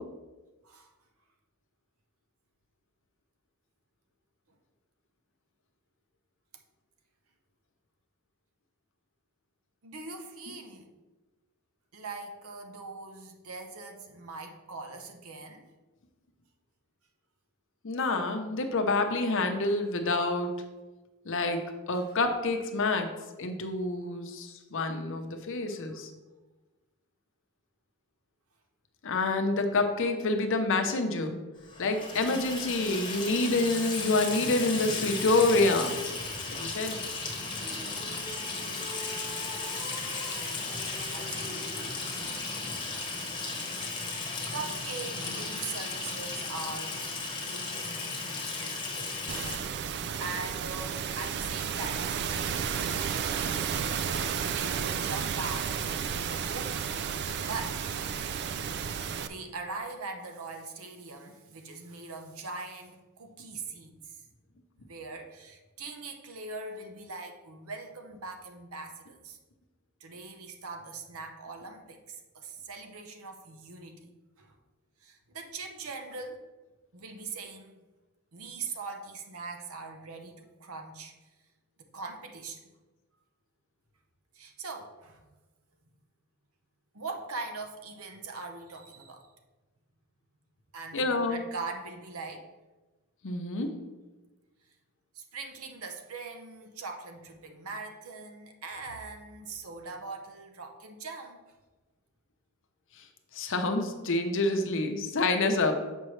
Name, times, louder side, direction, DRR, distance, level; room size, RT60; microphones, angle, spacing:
voice 1, 9.8-10.9 11.9-15.7 21.9-22.1 25.9-26.0 40.4-41.9 44.5-47.9 48.4-49.2 50.2-52.2 54.3-55.8 56.1-57.0 57.4-57.8 59.2-64.2 64.9-69.4 70.0-74.1 74.4-74.6 75.0-76.4 76.9-77.7 78.3-81.1 81.9-82.7 84.3-85.2 86.9-89.3 90.7-92.5 95.1-101.4, right 3 dB, 70° right, 5 dB, 0.8 m, -41 dB
voice 2, 17.8-20.5 21.3-21.6 21.9-23.1 23.4-26.1 29.0-31.4 31.8-36.0 36.5-37.0 90.9-91.4 93.2-93.7 103.3-105.9, left 2 dB, 60° left, 5 dB, 0.8 m, -27 dB
Water tap faucet / Sink (filling or washing), 31.7-49.6, left 3 dB, 20° left, 1.2 m, -35 dB
sound 1, 37.6-42.1, equal, 10° right, 0.8 m, -46 dB
sound 2, 49.3-59.3, right 7 dB, 50° right, 0.3 m, -32 dB
7.4 x 5.3 x 3.2 m, 1.2 s
head